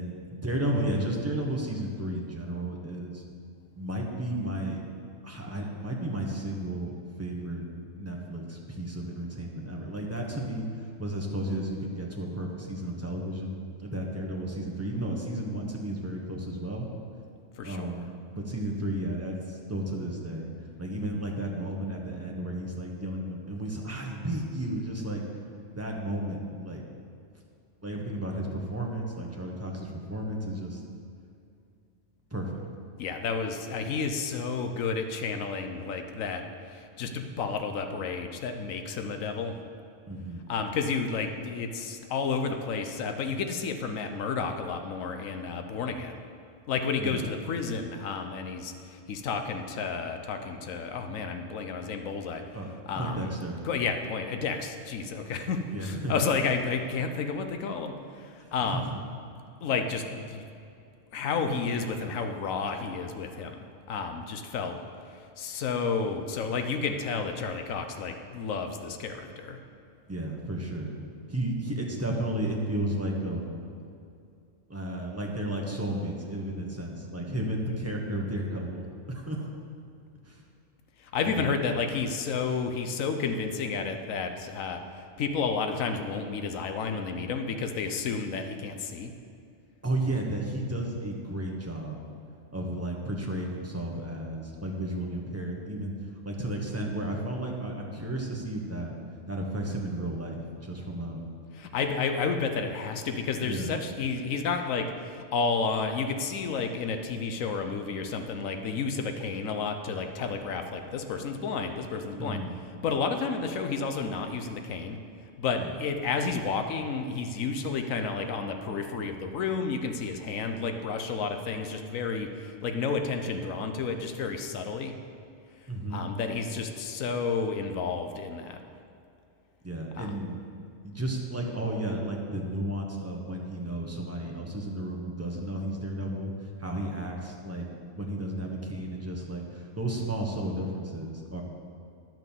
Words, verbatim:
Daredevil, yeah, just Daredevil season three in general is might be my I, might be my single favorite Netflix piece of entertainment ever. Like that to me was as close as you can get to a perfect season of television. That Daredevil season three, even though season one to me is very close as well. For sure. Um, but season three, yeah, that's still to this day. Like even like that moment at the end where he's like yelling, and we say, "I beat you," just like that moment, like like everything about his performance, like Charlie Cox's performance is just perfect. Yeah, that was uh, he is so good at channeling like that, just a bottled up rage that makes him the devil. Because mm-hmm. um, you like it's all over the place, uh, but you get to see it from Matt Murdock a lot more in uh, Born Again. Like when he goes to the prison um, and he's he's talking to talking to oh man I'm blanking on his name Bullseye. Oh, um, Dexter. Yeah, point uh, Dex. Jeez, okay. Yeah. I was like I, I can't think of what they call him. Um, like just how he is with him, how raw he is with him. Um, just felt so so like you could tell that Charlie Cox like loves this character. Yeah, for sure. He, he it's definitely it feels like a, uh, like they're like soulmates in, in a sense. Like him and the character of Daredevil. I've even heard that like he's so he's so convincing at it that uh, people a lot of times won't meet his eye line when they meet him because they assume that he can't see. Oh yeah, that he does a great job of like portraying himself as like visually impaired, even like to the extent where I felt like I, I'm curious to see if that that affects him in real life, just from um. I, I I would bet that it has to because there's yeah. such he, he's not like all on. You could see like in a T V show or a movie or something like the use of a cane a lot to like telegraph like this person's blind, this person's blind. But a lot of time in the show he's also not using the cane. But it, as he's walking, he's usually kind of like on the periphery of the room. You can see his hand like brush a lot of things, just very, like no attention drawn to it, just very subtly. Mm-hmm. Um, that he's just so involved in that. Yeah, um, and just like, oh yeah, like the nuance of when he knows somebody else is in the room who doesn't know he's Daredevil, how he acts, like when he doesn't have a cane, and just like those small subtle differences are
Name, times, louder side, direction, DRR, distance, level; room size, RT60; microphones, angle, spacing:
voice 1, 0.0-3.2 3.8-4.8 5.2-6.9 7.2-7.6 7.9-16.9 17.6-20.5 20.8-25.2 25.7-26.8 27.8-30.8 32.3-32.6 40.1-40.5 47.0-47.3 52.5-53.6 55.7-56.1 58.4-58.8 64.6-64.7 70.1-70.9 71.3-73.6 74.7-79.5 80.2-80.4 81.2-81.5 89.8-92.0 92.5-95.9 96.2-98.9 99.3-101.2 103.4-103.8 112.2-112.5 115.5-115.8 125.7-126.1 129.6-130.4 130.8-136.3 136.6-137.7 138.0-141.4, right 1 dB, 10° right, -1 dB, 1.2 m, -33 dB
voice 2, 33.0-36.4 36.7-39.6 40.5-46.1 46.7-52.4 52.9-53.3 53.6-58.9 59.6-60.5 61.1-63.6 63.9-64.8 65.1-69.6 81.0-89.1 101.6-112.4 112.8-115.0 115.4-125.0 125.9-128.6 130.0-130.1, left 5 dB, 85° left, 6 dB, 1.2 m, -31 dB
10.5 x 6.1 x 7.2 m, 2.5 s
omnidirectional pair, 1.4 m